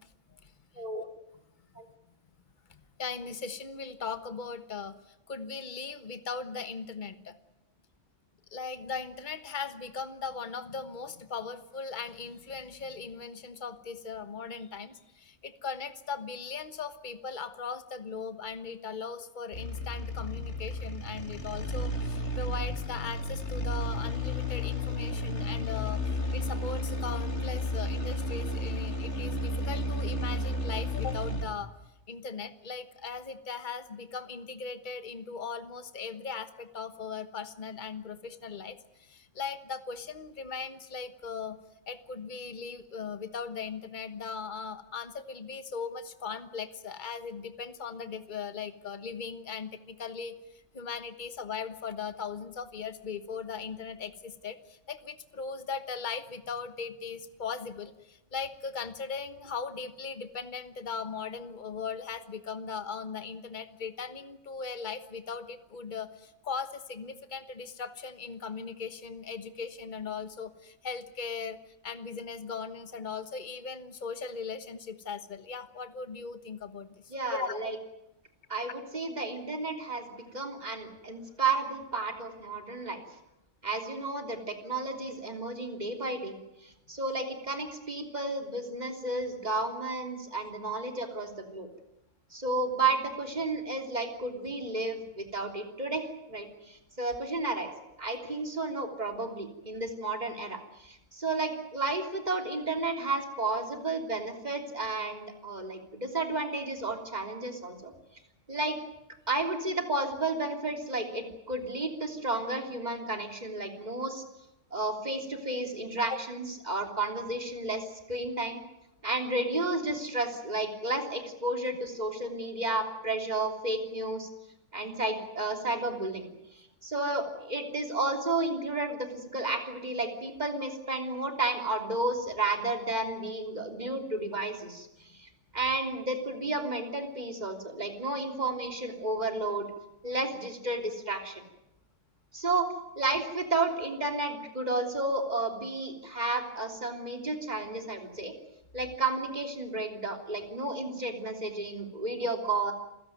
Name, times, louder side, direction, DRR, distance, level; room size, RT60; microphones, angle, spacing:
voice 1, 0.4-1.1 2.7-5.0 5.3-7.3 8.5-26.0 26.3-31.7 32.1-41.6 41.9-50.4 50.7-71.6 71.8-76.9 77.3-77.6, left 5 dB, 40° left, 11 dB, 1.4 m, -38 dB
sound 1, 19.5-31.6, left 1 dB, 65° left, 3.0 m, -32 dB
voice 2, 77.1-77.8 78.5-83.0 83.6-91.7 92.3-97.7 98.0-107.9 108.5-108.8 109.3-114.2 114.7-118.6 119.0-124.3 124.7-126.3 126.8-134.9 135.2-139.6 140.0-141.4 142.3-142.7 143.0-148.3 148.7-152.7, right 2 dB, 35° right, 4 dB, 3.4 m, -32 dB
27.5 x 16.5 x 9.4 m, 0.89 s
omnidirectional pair, 1.3 m